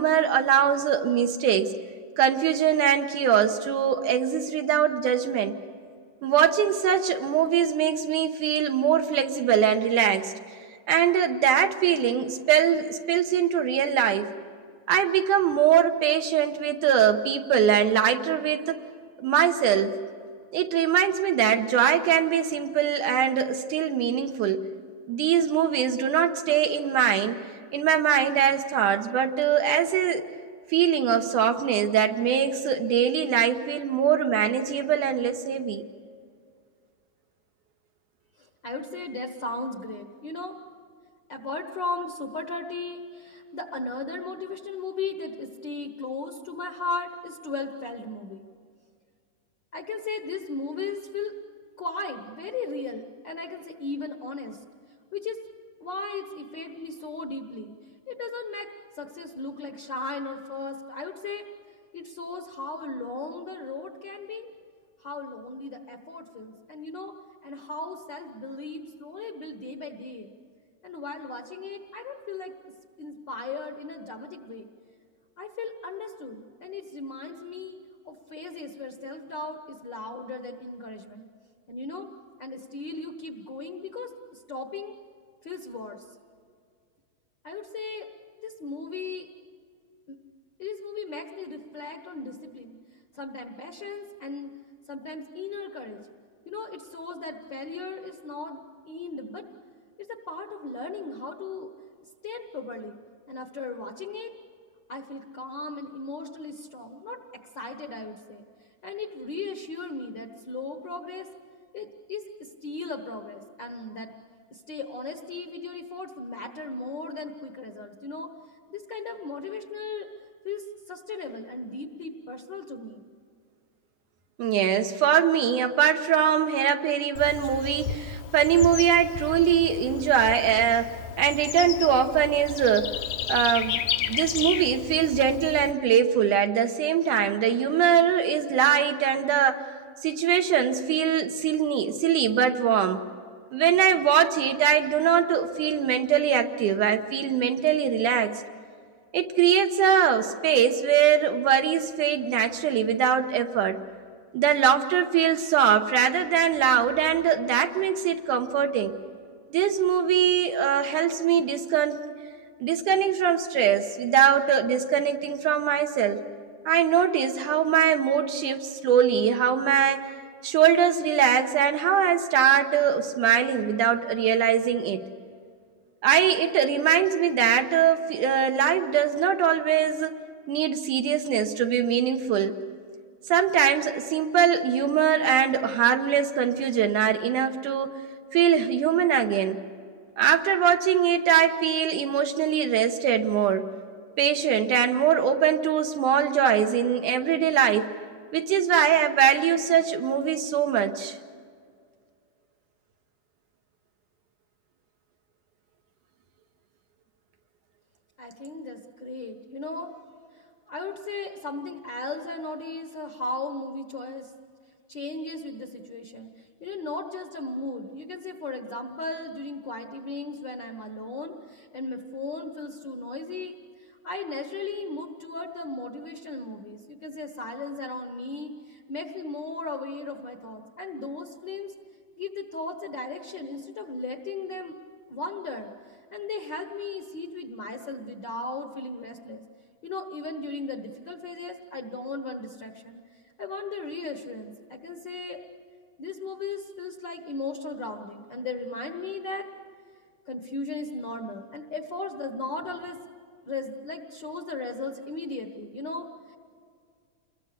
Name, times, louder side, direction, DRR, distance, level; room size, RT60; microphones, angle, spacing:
voice 1, 0.0-1.7 2.2-5.6 6.2-10.3 10.9-14.3 14.9-18.8 19.2-19.9 20.5-24.6 25.1-27.4 27.7-30.2 30.7-35.8 124.4-132.9 133.3-133.8 134.1-139.6 140.0-143.0 143.5-148.3 149.1-153.8 154.3-158.9 159.5-162.0 162.6-166.2 166.7-170.0 170.4-175.0 176.0-180.1 180.5-182.5 183.3-188.0 188.3-189.6 190.2-193.6 194.2-197.9 198.3-201.2, right 9 dB, 85° right, 6 dB, 2.6 m, -22 dB
voice 2, 38.4-40.6 41.3-48.4 49.7-51.3 51.8-54.6 55.1-55.4 55.8-57.7 58.1-61.5 61.9-64.5 65.0-67.1 67.4-70.3 70.8-72.5 73.0-74.7 75.4-77.8 78.0-81.2 81.7-82.1 82.4-84.9 85.4-86.1 87.4-88.1 88.4-89.3 90.1-90.2 90.6-92.8 93.1-94.5 94.9-96.0 96.5-98.6 98.9-99.4 100.0-101.7 102.2-103.0 103.3-104.3 104.9-107.2 107.5-108.4 108.8-111.3 111.7-114.1 114.5-118.3 118.7-120.1 120.4-123.0 208.2-209.9 210.3-214.3 214.9-231.7 232.2-234.7 235.1-239.4 239.8-243.0 243.4-245.4 246.0-249.5 250.3-253.0 253.5-256.4, left 3 dB, 55° left, 5 dB, 1.3 m, -36 dB
Bird / Insect, 127.2-135.7, left 9 dB, 75° left, 2.0 m, -32 dB
29.0 x 22.0 x 6.8 m, 2.1 s
omnidirectional pair, 3.6 m